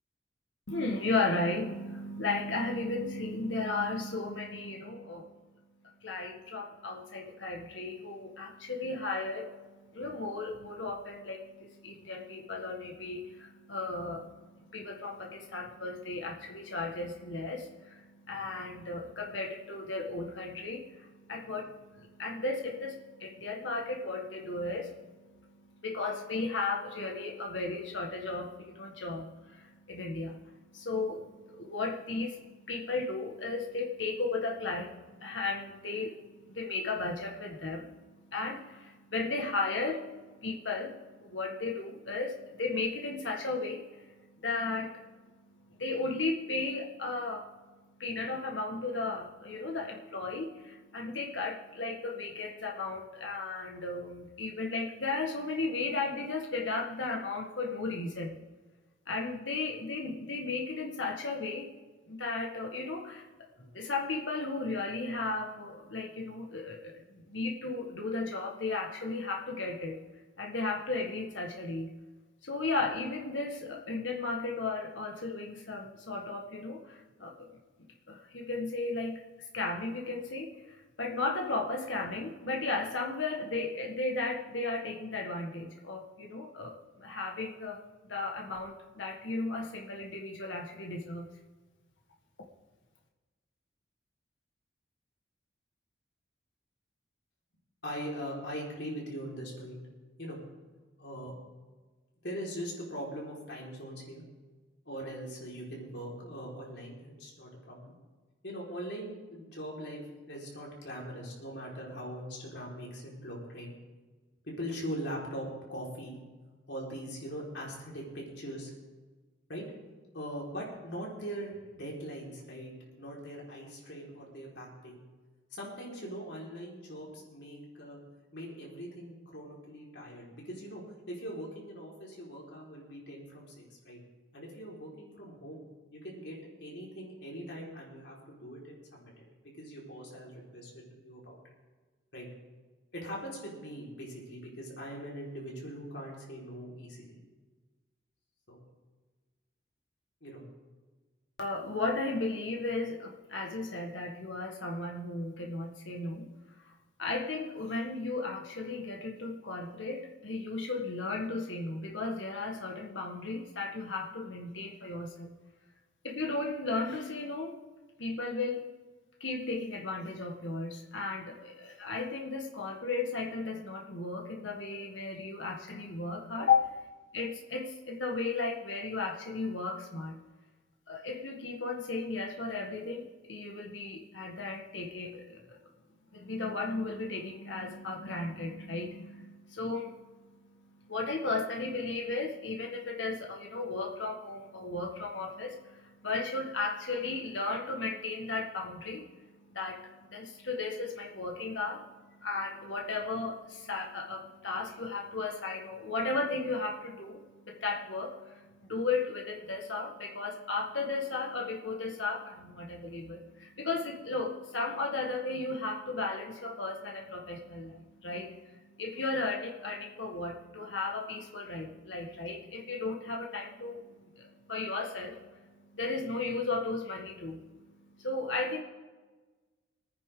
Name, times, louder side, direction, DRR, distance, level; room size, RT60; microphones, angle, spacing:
voice 1, 0.7-5.3 6.0-45.2 45.6-47.5 48.0-58.4 59.1-61.7 62.1-63.3 63.6-70.0 70.4-71.9 72.4-77.5 78.1-79.2 79.5-87.8 88.1-91.3 151.4-156.3 157.0-165.3 166.0-167.6 168.0-168.6 169.2-176.7 177.1-180.2 180.9-185.6 186.1-228.6, left 3 dB, 85° left, 0 dB, 1.6 m, -35 dB
voice 2, 21.3-21.6 97.8-99.8 100.2-100.4 101.0-101.4 102.2-104.2 104.8-107.9 108.4-110.0 110.3-113.7 114.4-116.2 116.7-118.7 119.5-119.6 120.1-122.7 123.0-125.0 125.5-128.0 128.3-134.0 134.3-135.6 135.9-141.4 142.1-142.3 142.9-147.2 148.5-148.6 150.2-150.4, equal, 70° left, -3 dB, 4.6 m, -41 dB
24.5 x 9.8 x 3.8 m, 1.3 s
head